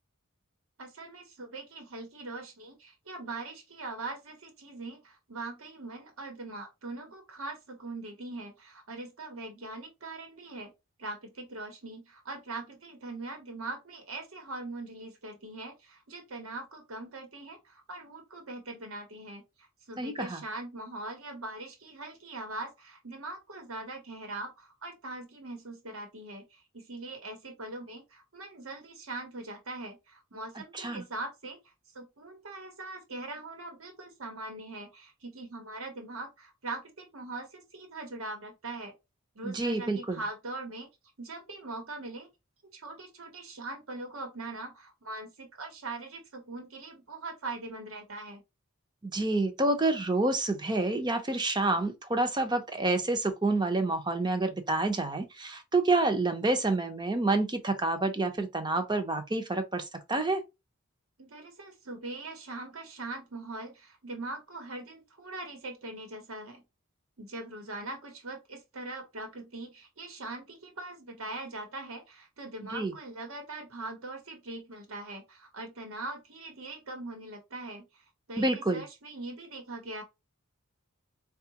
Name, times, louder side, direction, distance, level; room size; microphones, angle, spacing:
voice 1, 0.8-10.7 11.0-31.6 31.9-38.9 39.3-40.9 41.2-42.3 42.7-48.4 61.2-66.6 67.2-80.0, right 2 dB, 75° right, 1.1 m, -41 dB
voice 2, 20.0-20.4 30.7-31.0 39.4-40.2 49.0-60.4 72.7-72.9 78.4-78.8, right 2 dB, 20° right, 0.6 m, -28 dB
4.6 x 2.3 x 2.8 m
head